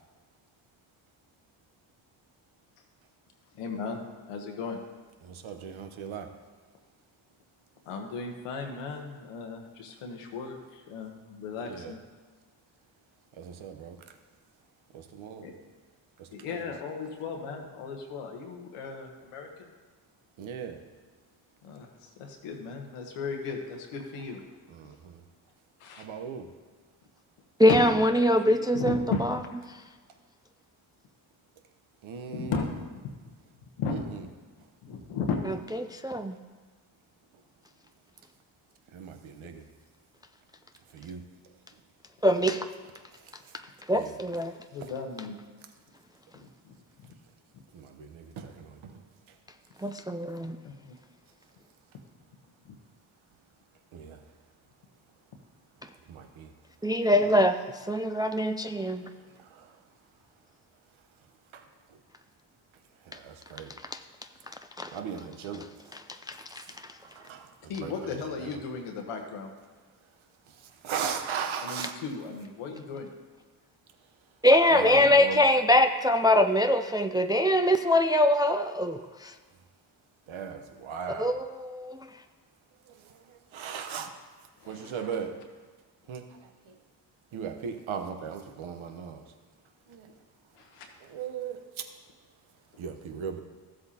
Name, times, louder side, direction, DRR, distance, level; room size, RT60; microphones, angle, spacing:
voice 1, 3.6-4.0 4.3-4.8 7.9-12.0 15.4-15.5 16.3-19.7 21.6-24.4 25.8-26.0 27.7-27.8 28.1-29.2 32.3-32.7 33.8-34.0 34.8-35.4 39.4-39.5 44.7-45.4 46.3-46.7 50.6-50.7 52.6-52.7 57.1-57.2 67.7-69.5 71.6-73.1 84.6-85.1 90.6-90.9, left 5 dB, 85° left, 2 dB, 1.3 m, -36 dB
voice 2, 5.4-6.3 11.7-11.9 13.4-13.9 15.2-15.4 16.5-16.7 20.4-20.8 26.0-26.5 32.0-32.7 33.9-34.2 38.9-39.1 39.4-39.5 41.0-41.2 43.9-44.1 48.1-48.5 53.9-54.2 56.1-56.5 63.3-63.7 64.9-65.6 67.3-67.4 67.8-68.6 70.8-71.9 74.7-75.4 80.3-81.4 83.5-84.1 84.7-85.3 86.1-86.2 87.3-89.2 91.1-91.6 92.8-93.4, right 7 dB, 70° right, 7 dB, 1.0 m, -36 dB
voice 3, 27.6-29.4 35.9-36.4 42.2-42.7 43.9-44.5 49.8-50.6 56.8-57.6 57.9-59.0 63.9-64.0 64.8-64.9 66.3-66.6 74.4-79.3 81.1-82.0, left 1 dB, 10° right, 7 dB, 0.3 m, -23 dB
13.5 x 7.7 x 2.9 m, 1.4 s
supercardioid pair, 50°, 50 cm